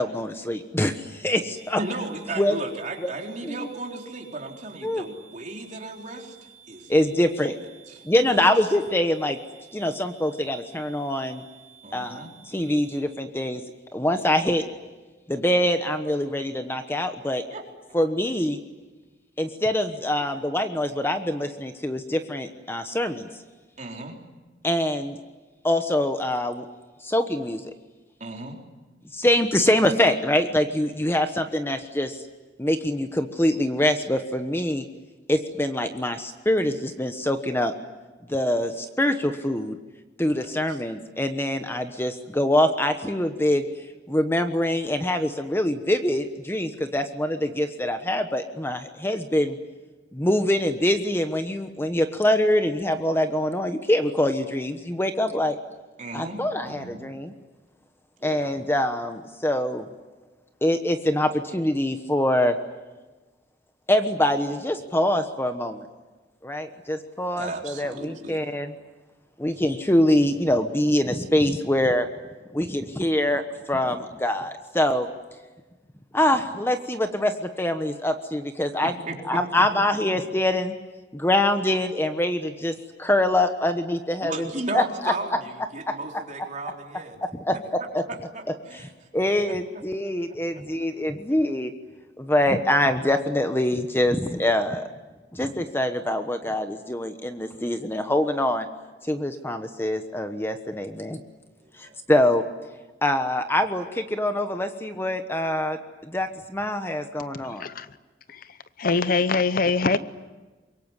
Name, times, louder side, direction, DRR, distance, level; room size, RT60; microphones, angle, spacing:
voice 1, 0.0-1.8 2.4-2.6 3.0-3.1 3.4-3.7 4.8-5.0 6.9-7.5 8.0-9.4 9.7-11.4 11.9-13.6 13.9-14.6 15.3-17.4 17.9-18.6 19.4-23.3 24.6-25.2 25.6-26.6 27.0-27.7 29.1-32.2 32.6-34.8 35.3-37.7 38.3-39.8 40.2-43.6 44.1-49.6 50.1-55.6 56.1-57.3 58.2-59.9 60.6-62.6 63.9-65.9 66.4-68.7 69.4-72.1 72.5-73.4 73.7-75.1 76.1-78.9 79.3-80.7 81.1-84.5 84.7-85.1 87.4-87.6 87.9-88.0 89.1-91.7 92.2-94.9 95.3-98.7 99.0-101.2 101.8-102.4 103.0-107.7, left 1 dB, 15° left, 7 dB, 1.2 m, -24 dB
sound 1, 1.6-13.0, right 7 dB, 75° left, 7.8 m, -52 dB
voice 2, 1.8-6.4 6.7-6.9 7.9-8.4 11.8-12.3 17.5-17.6 17.9-18.0 23.8-24.2 28.2-28.6 38.3-38.4 40.3-40.8 56.0-57.1 58.2-58.5 67.3-68.4 78.7-79.7 84.2-87.2 88.1-88.9 89.5-89.6 90.5-90.6 101.6-102.0, right 2 dB, 45° right, 1 dB, 4.0 m, -36 dB
voice 3, 108.8-110.0, left 4 dB, 50° left, 14 dB, 0.8 m, -22 dB
25.5 x 22.5 x 9.8 m, 1.2 s
head